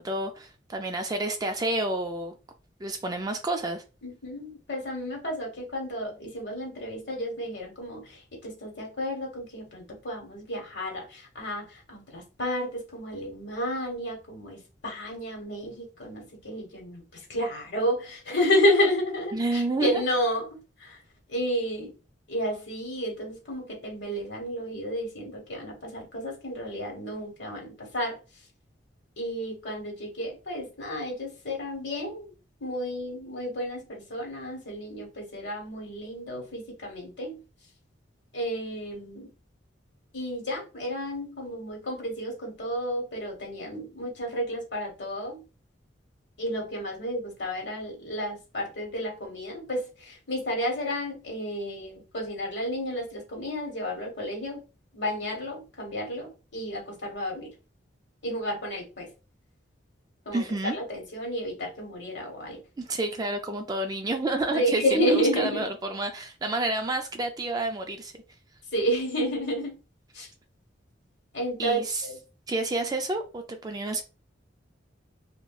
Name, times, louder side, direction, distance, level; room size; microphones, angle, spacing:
voice 1, 0.0-2.3 2.8-3.8 19.3-20.0 60.3-60.8 62.8-68.1 71.6-72.1 72.5-74.0, right 2 dB, 20° right, 0.3 m, -29 dB
voice 2, 4.0-21.0 21.3-21.9 22.3-28.2 29.2-32.3 32.6-37.4 38.3-39.3 40.1-45.4 46.4-54.6 54.9-57.5 58.2-59.1 60.2-62.6 64.5-65.7 68.7-69.8 70.1-70.3 71.3-72.2, equal, 65° left, 1.3 m, -31 dB
2.9 x 2.5 x 2.3 m
head